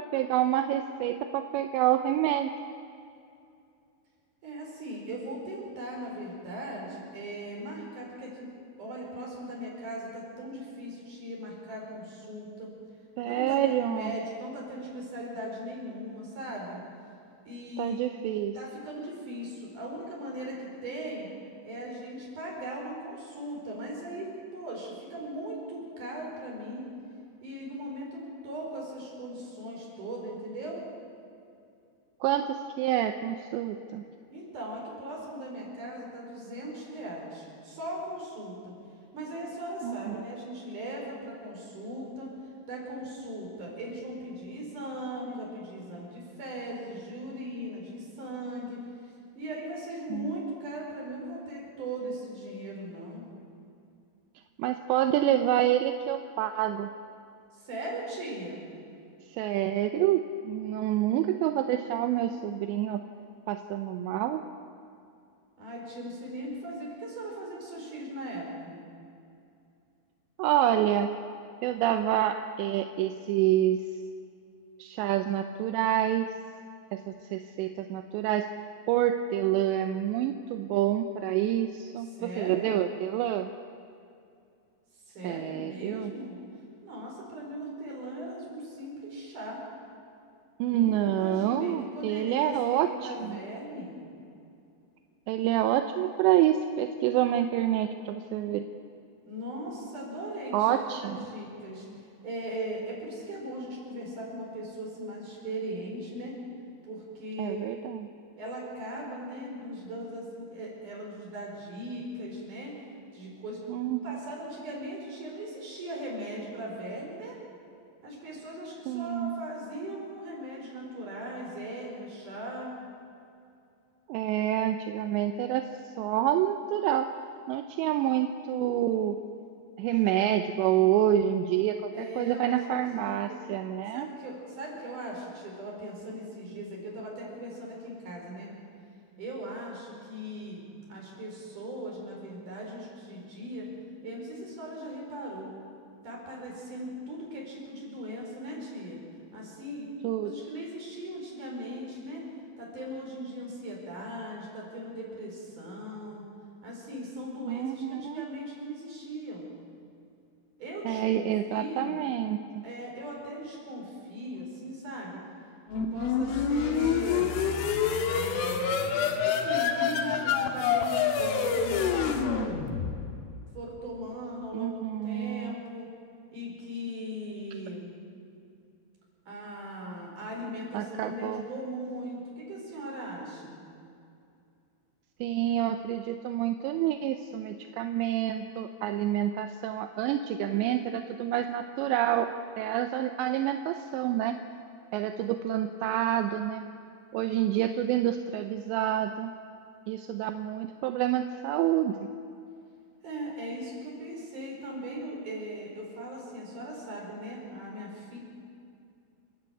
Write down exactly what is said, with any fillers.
pegar uma receita para pegar o remédio. É assim, eu vou tentar, na verdade, é, marcar, porque aqui, olha, próximo da minha casa tá tão difícil de marcar consulta, não tá tendo Sério? médico, não tá tendo especialidade nenhuma, sabe? Tá E, e tá difícil. ficando difícil. A única maneira que tem é a gente pagar uma consulta, mas aí, poxa, fica muito caro para mim e no momento eu não tô com essas condições todas, entendeu? Quantos que é a consulta? Então, aqui próximo da minha casa tá duzentos reais, só a consulta. Mas aí a senhora sabe, Uhum. né? A gente leva para consulta, da consulta eles vão pedir exames, vai pedir exame de fezes, de urina, de sangue. E aí vai ser Sim. muito caro para mim, eu não vou ter todo esse dinheiro, não. Mas pode levar ele que eu pago. Sério, tia? Sério? Não, nunca que eu vou deixar o meu sobrinho passando mal? Ai, tia, não sei nem o que fazer. O que que a senhora fazia com seus filhos na época? Olha, eu dava é, esses chás naturais, essas receitas naturais. Hortelã é muito bom para isso. Você já deu Sério? hortelã? Sério Sério? mesmo? Nossa, para mim hortelã era um simples chá. Nunca imaginei que Não, ele poderia é servir para ótimo. verme. Ele é ótimo para isso. Pesquisa na internet para você ver. Nossa, adorei, tia, essas Ótimo. dicas. É, é por isso que é bom a gente conversar com uma pessoa assim, mais experiente, né? É Porque verdade. ela acaba, né, nos dando, as- é, ela nos dá dicas, né, de coisas. No Uhum, passado, antigamente, tinha, não existia remédio para verme, né? As pessoas acho que só sim. faziam remédios naturais, erva, chá. É, antigamente era só natural. Não tinha muito remédio, igual hoje em dia. Qualquer É, coisa vai na hoje em dia. farmácia, né? Sabe o que eu, sabe o que eu acho, tia? Eu estava pensando esses dias aqui, eu estava até conversando aqui em casa, né? Eu acho que as pessoas, na verdade, hoje em dia, eu não sei se a senhora já reparou, tá aparecendo tudo que é tipo de doença, né, tia? Assim, Tudo. coisas que não existiam antigamente, né? Tá tendo hoje em dia ansiedade, tá tendo depressão. Assim, são doenças que Uhum. antigamente não existiam. Eu É, desconfio, exatamente. é, eu até desconfio, assim, sabe? Que possa ser. É, assim, como já os tratamentos foram, foram tomando ao longo do Uhum. tempo e que a, a alimentação também Acabou. ajudou muito. O que que a senhora acha? Sim, eu acredito muito nisso. Medicamento, alimentação. Antigamente era tudo mais natural, até as a alimentação, né? Era tudo plantado, né? Hoje em dia é tudo industrializado. Isso dá muito problema de saúde. É, é isso que eu pensei também. Eu, é, eu falo assim, a senhora sabe, né? A minha filha.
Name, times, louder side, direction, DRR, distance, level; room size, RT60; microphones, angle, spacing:
voice 1, 0.0-2.5 13.2-14.2 17.8-18.6 32.2-34.0 39.8-40.1 50.1-50.3 54.6-56.9 59.3-63.0 63.5-64.4 70.4-71.1 71.6-73.9 74.8-76.3 76.9-78.5 78.9-83.5 85.2-86.1 90.6-93.4 95.3-98.6 100.5-101.2 107.4-108.1 113.7-114.2 118.9-119.4 124.1-127.1 127.5-129.2 129.8-134.1 150.0-150.3 157.5-158.3 160.9-162.4 174.5-175.6 180.7-181.5 185.2-192.3 192.6-194.4 194.9-196.6 197.1-199.3 199.9-202.0, right 12 dB, 80° right, 7 dB, 2.7 m, -28 dB
voice 2, 4.4-8.5 8.8-12.7 13.2-16.8 17.4-21.3 21.6-26.9 27.4-30.8 34.3-38.7 39.1-42.3 42.7-48.8 49.4-53.2 57.6-58.6 65.6-68.8 82.0-82.8 85.1-86.4 86.8-89.6 90.7-93.9 99.2-101.9 102.2-106.3 106.8-107.8 108.4-112.8 113.1-113.6 114.0-117.4 118.0-122.7 131.9-133.4 133.9-138.5 139.2-140.6 140.9-143.7 144.0-145.5 146.0-149.0 149.3-149.9 150.2-152.2 152.6-156.2 156.6-159.4 160.6-161.2 161.5-162.0 162.6-165.2 165.9-167.3 168.0-172.3 173.5-175.9 176.3-177.9 179.3-183.6 203.0-208.2, right 1 dB, 40° right, -2 dB, 6.0 m, -39 dB
sound 1, 165.7-173.3, left 6 dB, 85° left, 3.9 m, -27 dB
29.5 x 11.0 x 8.4 m, 2.5 s
omnidirectional pair, 5.5 m